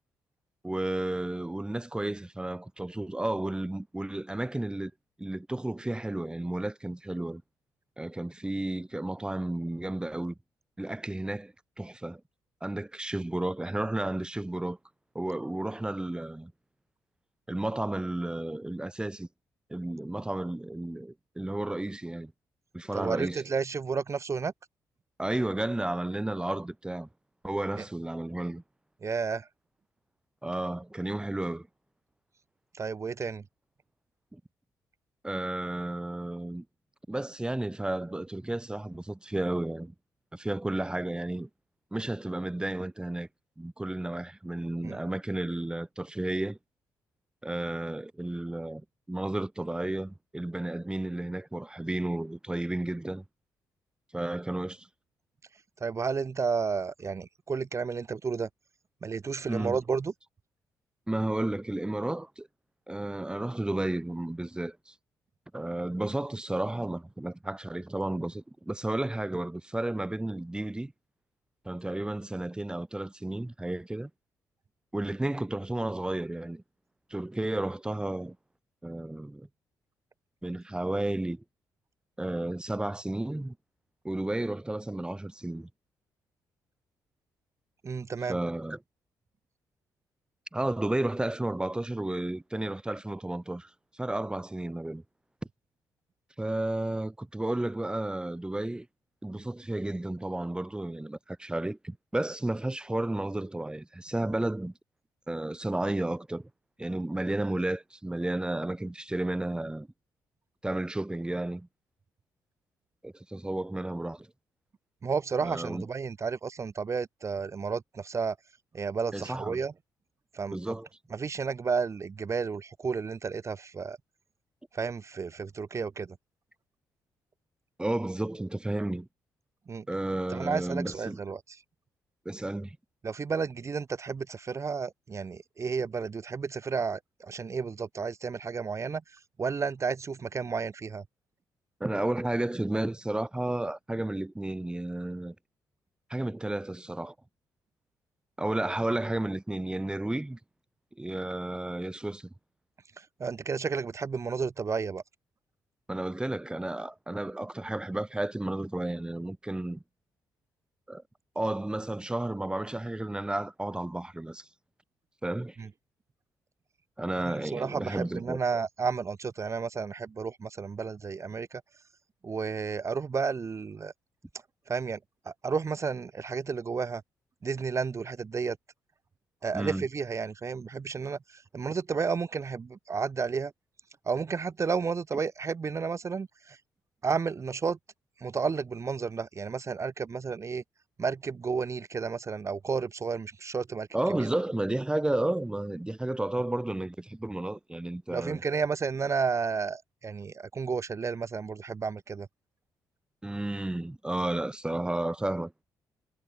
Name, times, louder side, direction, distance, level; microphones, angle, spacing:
voice 1, 0.6-4.9 5.2-7.4 8.0-10.3 10.8-12.2 12.6-14.8 15.1-16.5 17.5-19.3 19.7-22.3 22.7-23.4 25.2-27.1 27.4-28.6 30.4-31.7 34.3-34.4 35.2-36.6 37.1-39.9 40.3-41.5 41.9-43.3 43.6-46.6 47.4-53.2 54.1-54.9 59.5-59.8 61.1-62.5 62.9-64.9 65.5-70.9 71.6-74.1 74.9-76.6 77.1-78.4 78.8-79.5 80.4-81.4 82.2-83.6 84.0-85.7 88.3-88.8 90.5-95.0 96.4-98.9 99.2-104.7 105.3-106.5 106.8-109.9 110.6-111.7 113.0-114.3 115.4-115.9 119.1-119.6 120.5-120.9 127.8-129.1 129.9-131.2 132.2-132.8 141.8-145.3 146.1-147.1 148.4-150.4 151.0-152.3 155.9-159.8 160.9-161.0 161.3-164.5 165.2-165.6 167.0-168.4 179.5-179.9 193.9-198.4 203.2-205.5, right 1 dB, 10° right, 2.9 m, -32 dB
voice 2, 22.9-24.5 29.0-29.5 32.7-33.4 44.8-45.0 55.8-58.5 59.0-60.1 87.8-88.4 115.0-118.4 118.7-119.7 120.3-120.7 121.1-124.0 124.7-126.2 129.7-129.8 130.3-131.4 133.0-141.0 153.0-155.0 165.6-165.7 167.2-171.6 172.2-173.9 174.7-175.0 175.2-177.0 177.4-178.6 179.4-183.5 184.1-186.6 187.0-187.8 188.2-190.6 191.0-193.9 198.1-202.3, right 5 dB, 40° right, 1.6 m, -32 dB
cardioid pair, 70°, 8 cm